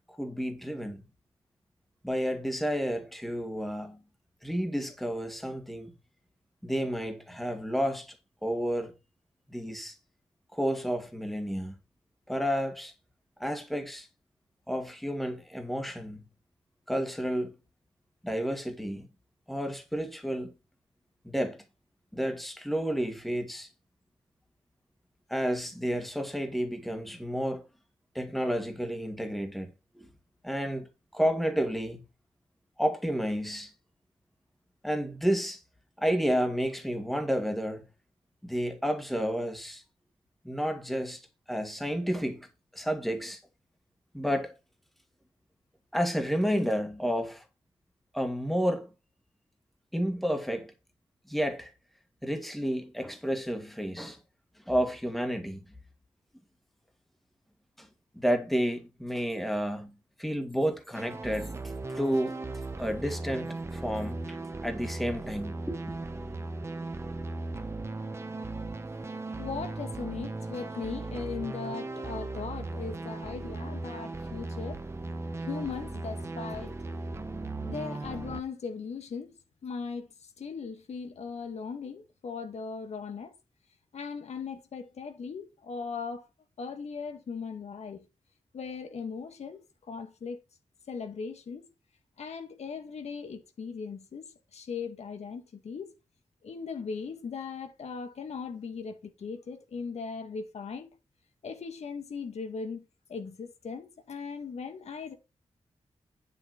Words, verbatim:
could be driven by a desire to uh, rediscover something they might have lost over these course of millennia. Perhaps aspects of human emotion, cultural diversity, or spiritual depth that slowly fades as their society becomes more technologically integrated and cognitively optimized. And this idea makes me wonder whether they observe us not just as scientific subjects but as a reminder of a more imperfect yet richly expressive phrase of humanity that they may uh, feel both connected to a distant form at the same time. What resonates with me in that uh, thought is the idea that future humans, despite their advanced evolutions, might still feel a longing for the rawness and unexpectedly of earlier human life, where emotions, conflicts, celebrations, and everyday experiences shaped identities in the ways that uh, cannot be replicated in their refined, efficiency driven existence. And when I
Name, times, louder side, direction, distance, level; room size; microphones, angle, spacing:
voice 1, 0.1-1.0 2.0-4.0 4.4-5.9 6.6-8.2 8.4-8.9 9.5-10.0 10.5-11.7 12.3-12.9 13.4-14.1 14.7-16.2 16.9-17.6 18.2-19.1 19.5-20.5 21.2-21.6 22.1-23.7 25.3-27.7 28.1-30.1 30.4-32.0 32.8-33.7 34.8-35.6 36.0-37.9 38.4-39.8 40.4-41.2 41.5-42.5 42.7-43.4 44.1-44.5 45.9-47.4 48.1-48.9 49.9-50.7 51.3-51.7 52.2-54.2 54.7-55.6 57.8-57.9 58.1-59.9 60.2-61.5 61.9-62.4 62.8-64.2 64.6-66.0, equal, ahead, 2.1 m, -31 dB
sound 1, 60.9-78.4, right 2 dB, 25° right, 1.0 m, -37 dB
voice 2, 69.4-74.9 75.4-76.8 77.6-80.1 80.4-83.4 83.9-86.3 86.6-88.1 88.5-90.4 90.9-91.7 92.2-95.9 96.4-100.9 101.4-105.1, left 5 dB, 85° left, 1.9 m, -38 dB
9.8 x 6.6 x 4.7 m
wide cardioid pair, 160°, 11 cm